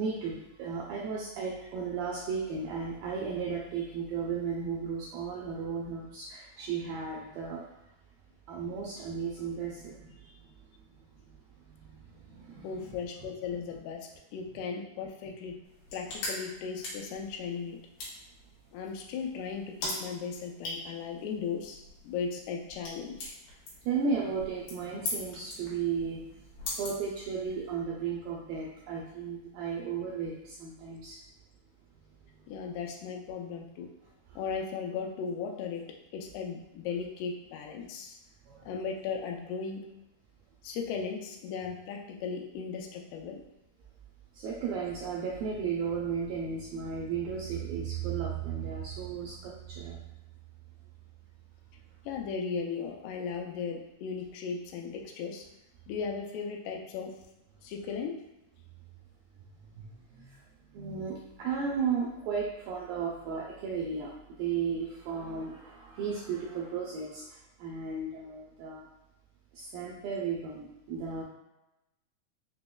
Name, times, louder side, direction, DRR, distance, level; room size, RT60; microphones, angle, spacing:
voice 1, 0.0-7.6 8.5-10.5 11.7-13.0 23.9-26.2 26.8-31.2 38.4-38.7 44.3-50.0 59.8-60.3 60.7-64.1 64.4-68.9 69.5-71.2, right 6 dB, 85° right, -3 dB, 2.0 m, -35 dB
voice 2, 12.6-15.6 15.9-17.8 18.7-23.4 32.5-33.9 34.4-38.2 38.6-39.9 40.6-43.4 52.1-55.4 55.9-57.1 57.6-58.2, left 6 dB, 90° left, 2 dB, 2.5 m, -37 dB
sound 1, 15.6-27.7, left 2 dB, 70° left, 2.1 m, -42 dB
5.9 x 2.1 x 2.2 m, 0.96 s
omnidirectional pair, 4.5 m